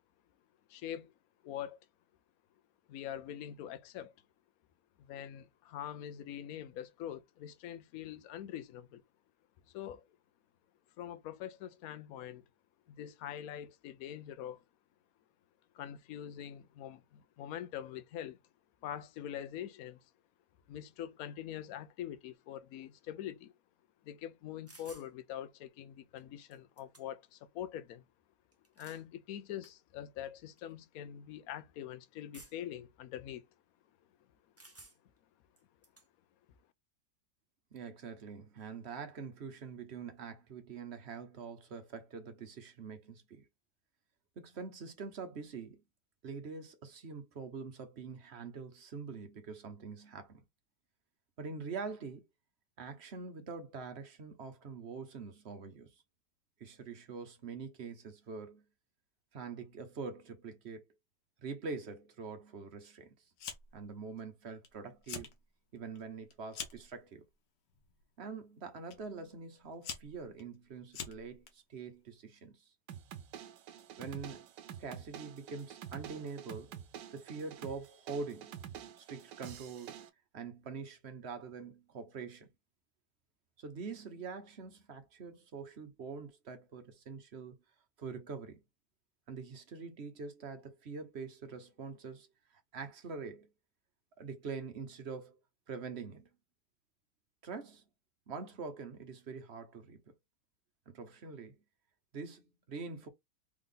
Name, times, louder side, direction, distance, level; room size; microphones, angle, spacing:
voice 1, 0.7-1.1 1.4-1.8 2.9-4.1 5.0-9.0 9.7-10.1 11.0-12.4 12.9-14.6 15.7-18.4 18.8-20.0 20.7-23.5 24.0-28.0 28.8-33.4, left 10 dB, 65° left, 1.0 m, -44 dB
sound 1, 24.7-25.1 26.2-26.3 26.5-27.3 28.5-29.0 29.6-29.7 30.6-30.7 32.3-32.8 34.6-35.2 35.6-36.1, right 2 dB, 20° right, 0.4 m, -56 dB
voice 2, 37.7-43.5 44.4-45.8 46.2-50.4 51.4-52.2 52.8-55.9 56.6-58.6 59.3-60.9 61.4-63.1 63.7-65.3 65.7-67.2 68.2-72.6 74.0-74.5 74.8-76.8 77.1-78.6 79.0-80.0 80.3-82.5 83.6-87.6 88.0-88.6 89.3-92.3 92.7-93.5 94.2-95.4 95.7-96.3 97.4-97.8 98.3-100.0 100.9-101.5 102.1-103.1, right 5 dB, 45° right, 1.0 m, -44 dB
Fire, 63.4-63.9 64.2-64.7 65.0-65.3 65.8-66.9 67.7-68.0 68.9-69.0 69.6-71.5, left 6 dB, 85° left, 1.5 m, -44 dB
sound 2, 72.9-80.1, right 9 dB, 85° right, 1.3 m, -48 dB
3.6 x 3.4 x 3.9 m
omnidirectional pair, 1.8 m